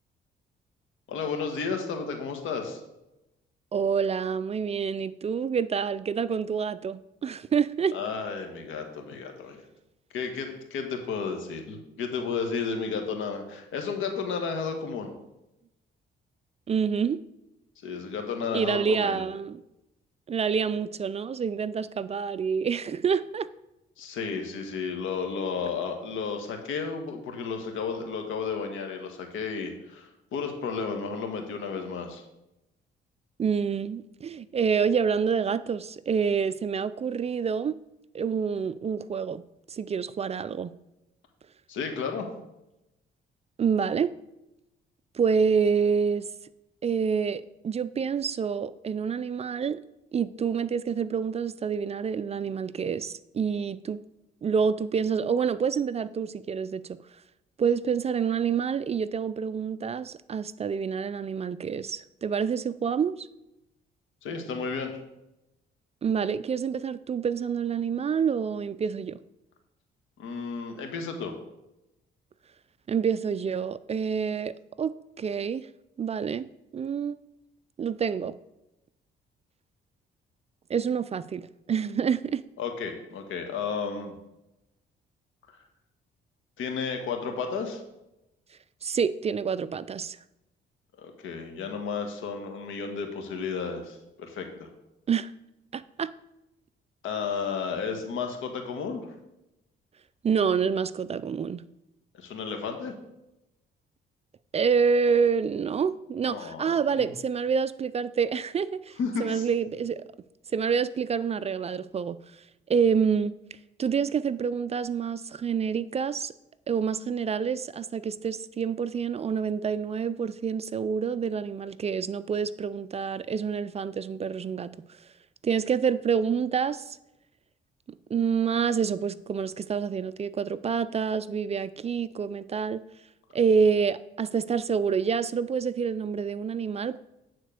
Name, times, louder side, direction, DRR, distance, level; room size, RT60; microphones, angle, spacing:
voice 1, 1.1-2.8 7.9-9.6 10.1-15.1 17.8-19.2 24.0-32.2 41.7-42.3 64.2-65.0 70.2-71.4 82.6-84.1 86.6-87.8 91.0-94.7 97.0-99.0 102.2-102.9 106.2-107.1 109.0-109.5, left 5 dB, 85° left, 5 dB, 1.5 m, -32 dB
voice 2, 3.7-8.0 16.7-17.2 18.5-19.6 20.3-23.5 33.4-37.8 38.1-39.4 39.7-40.7 43.6-44.1 45.1-46.3 46.8-49.8 50.1-54.0 54.4-57.0 57.6-63.3 66.0-69.2 72.9-75.7 76.0-76.5 76.7-77.2 77.8-78.3 80.7-82.4 88.8-90.2 95.1-95.3 95.7-96.1 100.2-101.6 104.5-110.0 110.5-112.2 112.7-113.3 113.8-116.3 116.7-124.7 125.4-127.0 128.1-132.8 133.3-137.0, right 6 dB, 30° right, 16 dB, 0.4 m, -27 dB
9.1 x 4.2 x 6.5 m, 0.91 s
cardioid pair, 90°, 20 cm